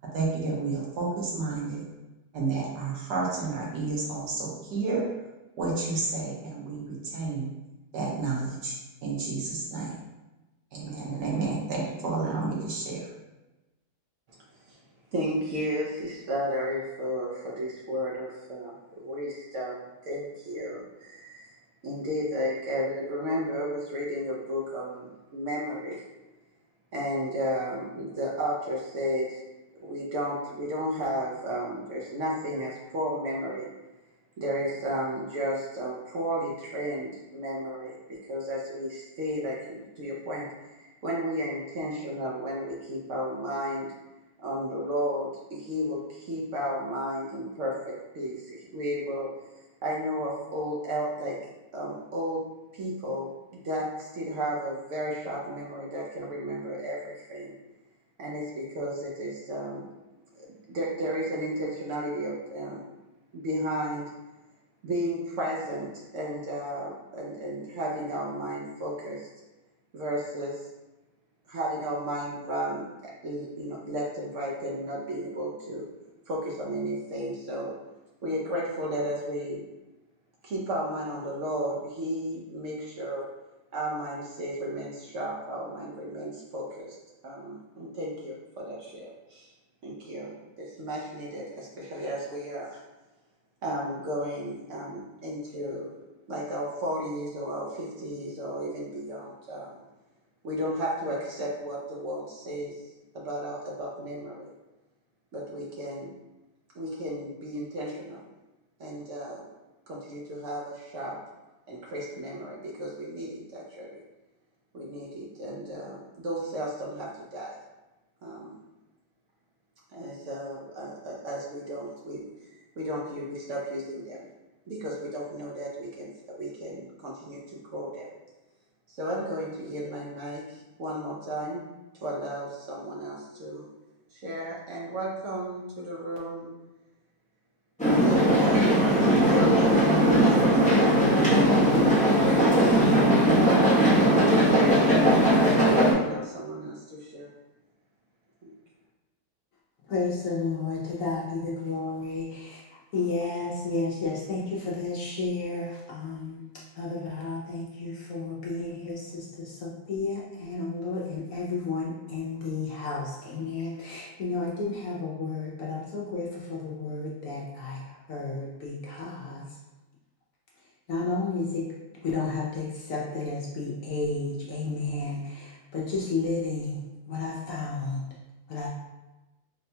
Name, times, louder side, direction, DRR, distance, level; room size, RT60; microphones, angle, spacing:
voice 1, 0.1-1.8 2.3-5.0 5.6-7.5 7.9-8.7 9.0-10.0 10.7-13.1, right 4 dB, 90° right, -4 dB, 1.5 m, -30 dB
voice 2, 15.1-18.8 19.0-21.5 21.8-26.0 26.9-29.4 29.8-33.7 34.4-37.9 38.3-40.5 40.8-43.9 44.4-49.3 49.8-51.3 51.7-52.4 52.7-57.6 58.2-59.9 60.7-62.8 63.3-64.1 64.8-65.9 66.1-69.3 69.9-70.6 71.5-72.9 73.2-75.9 76.3-77.7 78.2-79.6 80.4-83.3 83.7-86.9 87.2-89.5 89.8-92.8 93.6-95.9 96.3-99.8 100.4-102.8 103.1-104.5 105.3-106.1 106.7-108.2 108.8-109.5 109.9-111.2 111.7-114.0 114.7-117.6 118.2-118.6 119.9-122.2 122.8-124.2 124.7-126.1 126.4-128.1 128.9-131.6 132.0-133.7 134.1-136.5 137.9-143.1 144.5-147.3 148.4-148.6, equal, 65° right, -3 dB, 0.7 m, -33 dB
sound 1, 137.8-145.9, equal, 10° left, 0.3 m, -20 dB
voice 3, 149.9-169.5 170.9-171.7 172.0-178.0 178.5-178.7, left 3 dB, 65° left, -4 dB, 0.8 m, -32 dB
4.1 x 2.2 x 2.7 m, 1.1 s
omnidirectional pair, 1.7 m